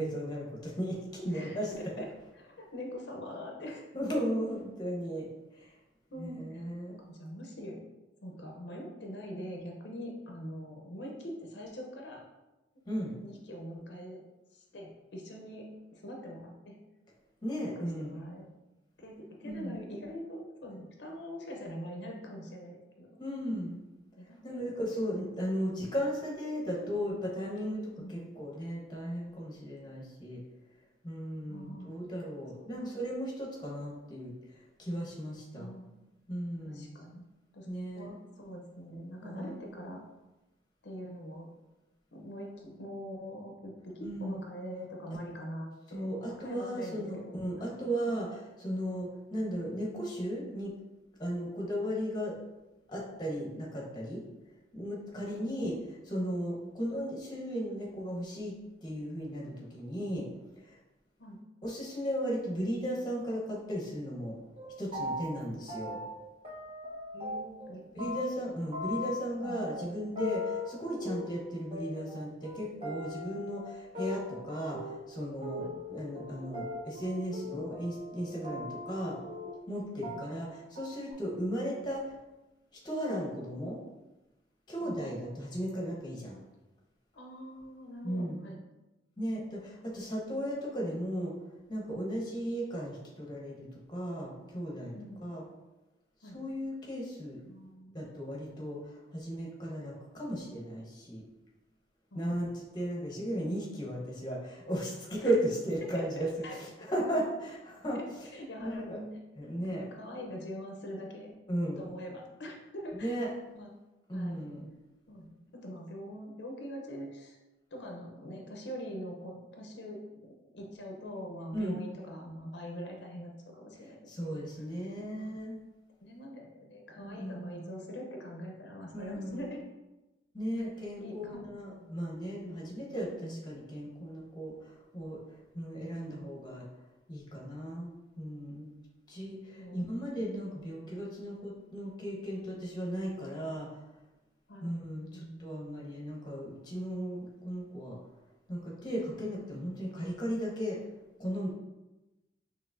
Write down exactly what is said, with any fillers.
映像になることに気になりましたね。猫様って本当に、うん、じゃあもしそうか迷ってないで逆にあの思い切って最初からにひきをお迎えして一緒に育ってもらってねえしてもらえて、うん、っていうのが意外とそうですね、負担はもしかしたら倍になるかもしれないですけど、うん、なんかだからそうあの時間差でだとやっぱタイミングとか結構ね大変かもしれないし、うーん、どうだろう。なんかそれも一つかなっていう気はしました。うん。確かに。私ね。はそうですね。なんか慣れてからっていうのも、もう一匹、もう一う匹おん。迎えとかもありかなって、そう、あと飼いは、その、たいんですけど。うん、あとは、その、なんだろう、猫種に、あの、こだわりがあったり、なかったり、む仮に、その、この種類の猫が欲しいっていう風になるときに、はい。おすすめは割とブリーダーさんから買ったりするのも一つの手なんですよ。えー、ブリーダーさん、うん、ブリーダーさんが自分ですごいちゃんとやってるブリーダーさんって結構自分の部屋とかそのあのあの エスエヌエス のインス、インスタグラムとか持ってるからそうすると生まれた一腹の子供兄弟だと初めから仲いいじゃん。ああ、なるほど。うん。はい。ね、とあと里親とかでもなんか同じ家から引き取られるとか兄弟うん。とかはい。そういうケースだと割と初めから楽かもしれないしあなんつってなんか一生懸命にひきは私は押し付けようとしてる感じがする。ーいや、なんかなんかねね可愛いが充満するだけとうん思えば。ねまうあ、はい。んそうですあと、まあ、病、病気がちとかのね、年寄りの子、年いっちゃうと、まあ、うん病院とか、まあ、倍ぐらい大変になっちゃうかもしれないですけど、そうですまあ、ねそれまでね、可愛さを倍増するって考えたら、まあ、うそれはそれんで ね、健いいかもし康な、まあね、初めては確かに健康な子を、うん、選んだ方がいいかな。うん、うち、れない。今までなんか病気がちな子の経験と私はないから、はい。うん、ちょっとあんまり、なんかうちのこの子は、なんか手かけなくても本当にカリカリだけ好む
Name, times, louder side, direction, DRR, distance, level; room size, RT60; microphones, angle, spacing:
voice 1, 0.0-1.7 3.9-5.3 5.5-5.7 6.2-7.0 12.9-13.1 17.4-18.2 19.4-19.8 23.2-23.8 24.4-30.4 31.0-34.3 34.8-35.7 36.3-36.9 37.7-38.1 39.2-39.6 44.0-44.4 45.9-50.7 51.2-52.4 52.9-54.2 54.7-55.8 56.0-58.5 58.8-60.3 60.6-60.8 61.6-64.3 64.8-66.0 67.9-79.2 79.7-82.1 82.8-83.8 84.7-86.4 88.0-88.4 89.2-91.3 91.7-94.9 95.2-95.4 96.3-97.5 97.9-101.2 102.1-108.3 108.6-109.0 109.4-109.8 111.5-111.9 112.9-113.3 114.1-114.7 121.5-121.8 124.1-125.6 127.0-127.5 128.9-129.5 130.3-136.7 137.1-137.9 138.2-138.7 139.1-143.8 144.6-148.0 148.5-150.8 151.2-151.5, equal, 25° left, -3 dB, 1.0 m, -36 dB
voice 2, 1.2-2.1 2.3-3.8 6.1-6.7 7.1-7.8 8.2-12.2 13.1-14.2 14.5-16.8 17.5-18.4 19.0-23.2 24.2-24.9 27.9-28.3 31.5-32.0 32.7-32.9 35.5-35.9 36.6-37.2 37.5-37.7 37.9-40.0 40.8-41.5 42.1-47.7 48.0-48.2 55.3-55.4 61.2-61.4 67.1-68.1 69.4-69.7 75.6-75.7 79.9-80.2 84.8-84.9 87.1-88.6 94.9-95.3 96.2-96.4 97.4-98.1 102.1-102.6 105.2-105.3 105.9-106.9 107.9-108.1 108.3-109.0 109.4-111.4 111.8-113.1 113.5-113.7 114.1-114.4 115.1-117.4 117.7-120.0 120.5-124.0 124.3-124.5 125.2-125.4 126.0-129.6 130.6-130.7 131.0-131.5 133.2-133.4 135.9-136.3 139.6-139.9 144.5-144.7 145.1-145.5, equal, 70° left, 0 dB, 0.7 m, -44 dB
sound 1, 64.2-64.3 64.6-65.4 65.7-67.7 68.0-79.7 80.0-80.5 80.8-81.1, left 2 dB, 30° right, 1.0 m, -40 dB
5.8 x 3.1 x 2.6 m, 1.0 s
head